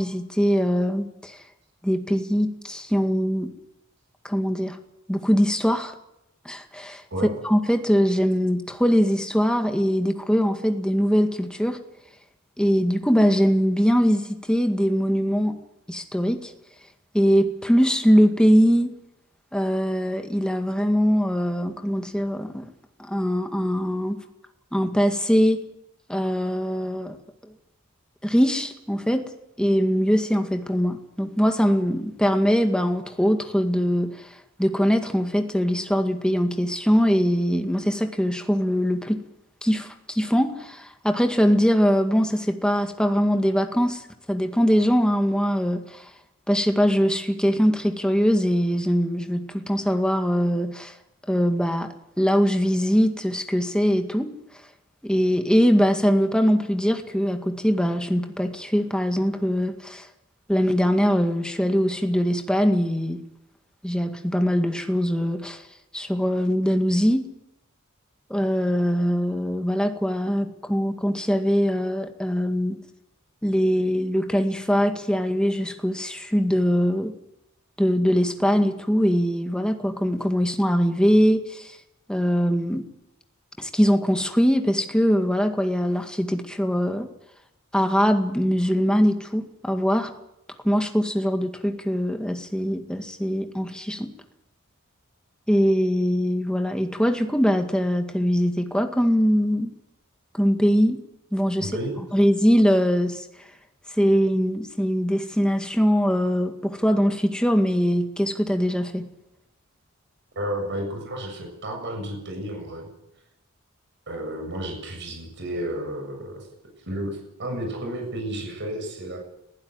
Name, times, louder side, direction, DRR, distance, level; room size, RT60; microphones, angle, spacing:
voice 1, 0.0-1.4 1.8-3.5 4.2-4.8 5.1-5.9 6.5-7.0 7.4-11.8 12.6-15.6 15.9-16.5 17.1-18.9 19.5-22.7 23.1-24.2 24.7-25.6 26.1-27.2 28.2-29.3 29.6-34.1 34.6-39.2 39.6-44.0 44.3-46.0 46.5-50.9 51.3-51.9 52.2-54.3 55.0-60.1 60.5-63.2 63.8-65.6 65.9-67.2 68.3-72.8 73.4-77.1 77.8-81.7 82.1-82.8 83.6-87.1 87.7-90.1 90.6-94.1 95.5-99.7 100.3-101.0 101.3-101.7 102.1-103.2 104.0-109.1, equal, 5° left, 5 dB, 2.0 m, -22 dB
voice 2, 101.6-102.0 110.4-112.9 114.1-116.5 116.8-119.2, right 1 dB, 60° right, 3 dB, 7.4 m, -32 dB
21.5 x 15.5 x 9.8 m, 0.84 s
head